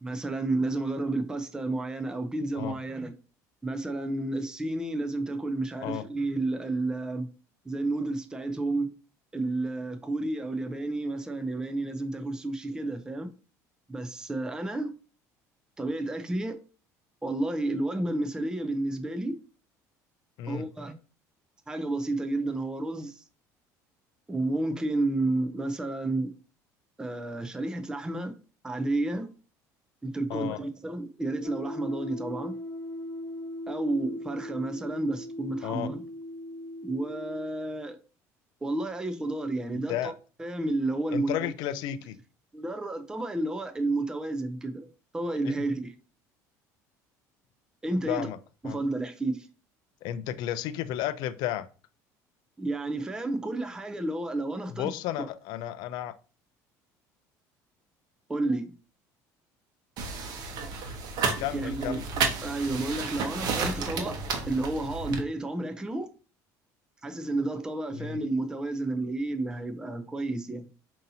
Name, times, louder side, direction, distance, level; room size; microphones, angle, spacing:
voice 1, 0.0-3.1 3.6-7.3 7.7-8.9 9.3-13.3 13.9-14.9 15.8-16.6 17.2-19.4 20.5-21.0 21.7-23.2 24.3-26.3 27.0-28.3 28.6-29.3 30.0-32.5 33.7-36.0 36.8-38.0 38.6-40.1 40.4-41.5 42.5-45.9 47.8-48.3 48.6-49.5 52.6-54.9 55.2-55.3 58.3-58.7 61.5-62.0 62.4-64.2 64.5-66.1 67.0-70.7, right 2 dB, 10° right, 0.5 m, -31 dB
voice 2, 30.3-30.6 35.6-35.9 39.9-40.1 41.1-42.2 48.1-48.4 48.6-48.8 50.0-51.7 54.7-56.1 61.4-62.0 67.9-68.2, left 12 dB, 70° left, 0.4 m, -32 dB
sound 1, 31.4-37.5, left 1 dB, 25° left, 0.7 m, -39 dB
sound 2, 60.0-65.2, right 4 dB, 60° right, 0.9 m, -32 dB
5.2 x 2.7 x 2.6 m
cardioid pair, 110°, 8 cm